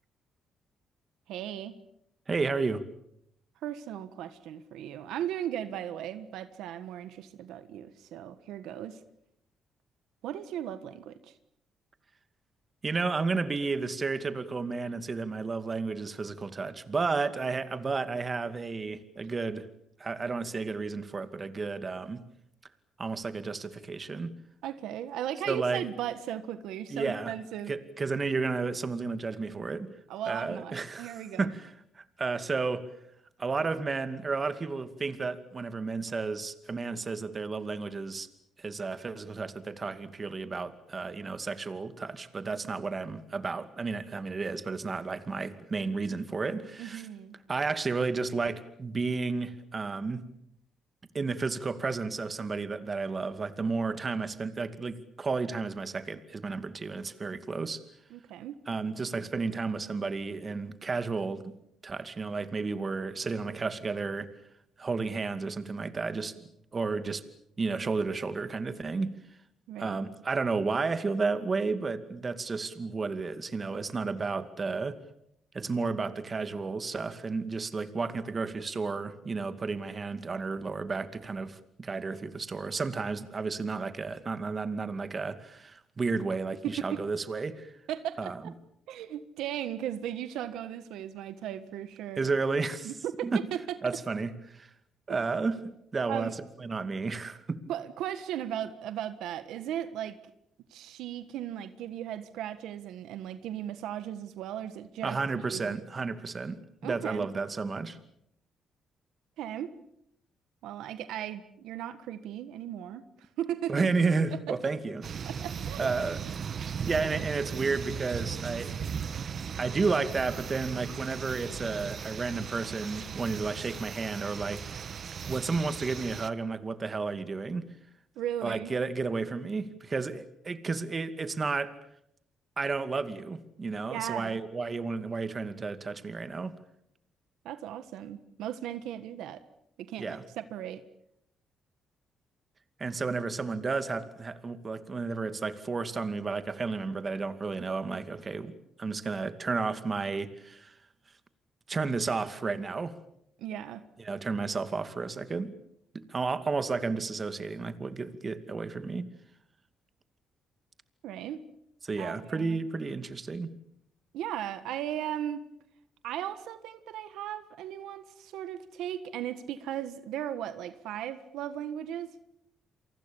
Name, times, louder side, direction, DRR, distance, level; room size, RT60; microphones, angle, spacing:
voice 1, 1.3-1.8 3.6-9.0 10.2-11.3 24.6-27.7 30.1-31.5 46.8-47.3 58.1-58.5 69.7-70.0 86.6-87.0 87.9-88.3 88.9-92.2 92.8-93.8 95.1-95.2 96.1-96.3 97.7-100.2 100.7-105.8 106.8-107.3 109.4-109.7 110.6-113.9 115.2-115.9 128.2-128.7 133.9-134.4 137.4-139.4 139.8-140.8 153.4-153.8 161.0-161.4 162.0-162.6 164.1-165.4 166.0-172.1, right 11 dB, 85° right, 12 dB, 1.5 m, -37 dB
voice 2, 2.3-2.8 12.8-19.7 20.0-22.2 23.0-24.3 25.5-25.9 26.9-27.3 27.7-29.9 30.3-31.6 32.0-32.9 33.4-38.3 38.6-47.1 47.5-50.3 51.1-57.8 58.7-61.6 61.8-64.3 64.8-67.2 67.6-69.1 69.8-75.0 75.5-87.7 88.2-88.5 92.2-92.9 93.2-93.4 93.8-94.7 95.1-97.6 105.0-108.0 113.7-115.1 115.8-116.2 116.9-118.8 119.6-124.6 125.3-127.7 128.4-131.7 132.6-136.5 140.0-140.2 142.8-150.7 151.7-152.9 154.0-155.5 156.1-159.1 161.8-163.5, right 4 dB, 35° right, 11 dB, 2.4 m, -32 dB
sound 1, 115.0-126.3, right 7 dB, 55° right, 1.4 m, -37 dB
29.0 x 23.5 x 7.1 m, 0.73 s
cardioid pair, 90°, 0 cm